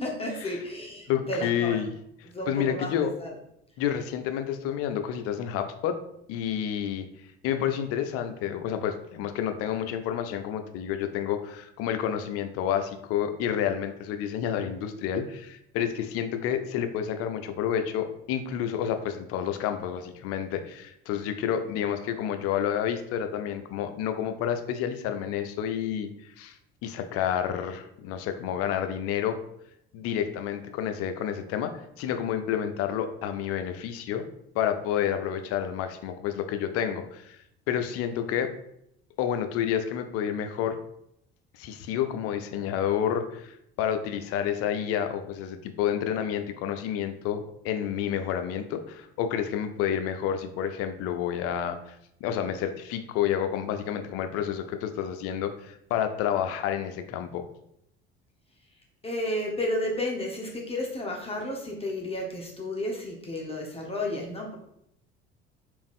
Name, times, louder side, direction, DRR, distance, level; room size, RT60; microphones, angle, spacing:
voice 1, 0.0-1.8 2.2-3.4 59.0-64.6, left 1 dB, 20° left, -1 dB, 0.7 m, -32 dB
voice 2, 1.1-1.9 2.5-3.1 3.8-6.0 6.3-7.1 7.4-26.6 26.8-29.4 29.9-34.3 34.5-37.4 37.7-38.5 39.2-40.8 41.5-57.4, left 9 dB, 50° left, 8 dB, 0.5 m, -29 dB
3.5 x 2.5 x 3.6 m, 0.77 s
hypercardioid pair, 60°, 30 cm